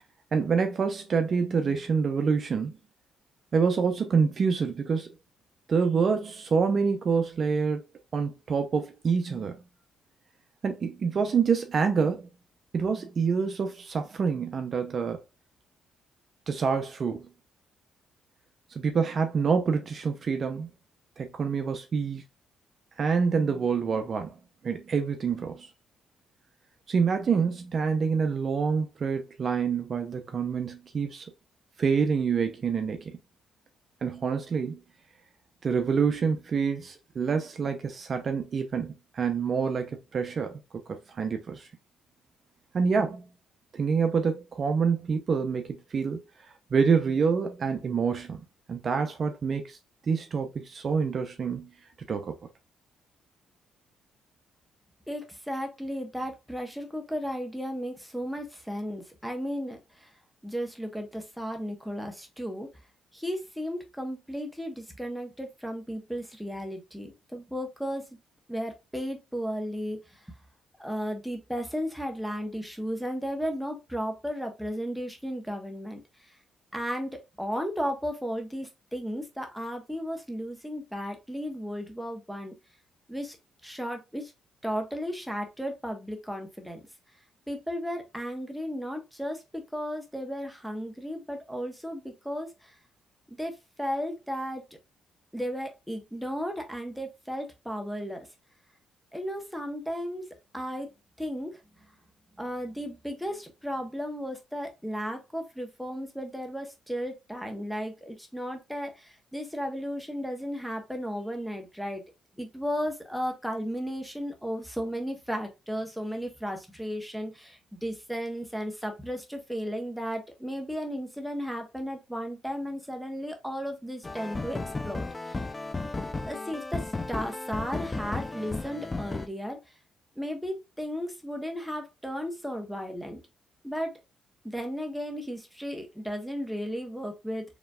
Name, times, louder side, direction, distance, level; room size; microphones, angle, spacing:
voice 1, 0.3-2.8 3.5-5.1 5.7-7.8 8.1-9.6 10.6-12.3 12.7-15.2 16.5-17.2 18.8-20.7 21.2-22.2 23.0-24.3 24.6-25.7 26.9-31.3 31.8-33.0 34.0-34.8 35.6-40.6 41.1-41.7 42.7-43.2 43.7-46.2 46.7-48.4 48.7-49.8 50.1-51.7 52.1-52.4, right 5 dB, 45° right, 0.8 m, -27 dB
voice 2, 55.1-60.1 60.4-62.7 63.1-68.1 68.5-70.4 70.8-76.3 76.7-82.5 83.1-83.4 83.6-84.3 84.6-86.8 87.5-92.7 93.3-94.6 95.3-98.3 99.1-100.2 100.5-100.9 101.2-101.6 102.4-112.0 112.4-125.5 126.3-129.6 130.1-133.2 133.6-133.9 134.4-137.4, equal, ahead, 1.3 m, -34 dB
sound 1, 124.0-129.3, left 3 dB, 20° left, 0.6 m, -34 dB
5.1 x 3.2 x 2.4 m
cardioid pair, 90°, 0 cm